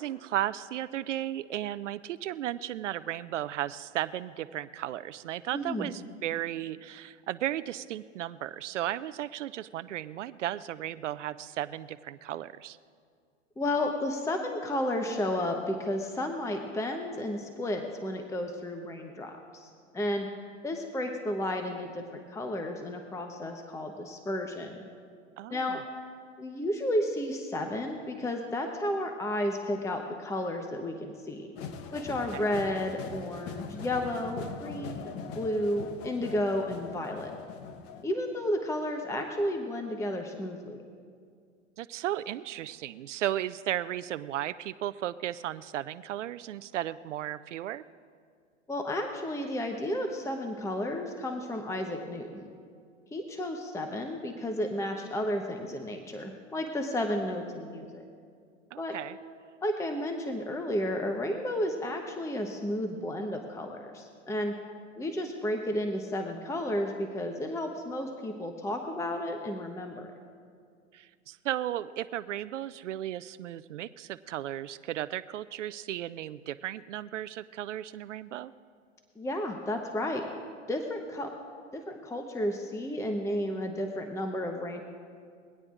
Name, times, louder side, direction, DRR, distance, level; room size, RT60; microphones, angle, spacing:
voice 1, 0.0-12.8 25.4-25.8 32.3-32.4 41.8-47.8 58.7-59.2 70.9-78.5, right 12 dB, 75° right, 16 dB, 0.5 m, -35 dB
voice 2, 5.5-5.9 13.6-20.3 20.6-24.8 25.5-25.8 26.4-31.5 31.9-37.3 38.0-40.8 48.7-52.5 53.1-58.0 58.8-58.9 59.6-64.6 65.0-70.1 79.2-80.2 80.7-81.3 81.7-84.8, left 1 dB, 10° left, 4 dB, 0.9 m, -32 dB
sound 1, 31.6-38.0, left 6 dB, 35° left, 1.1 m, -41 dB
21.0 x 17.0 x 2.5 m, 2.2 s
hypercardioid pair, 100°, 37 cm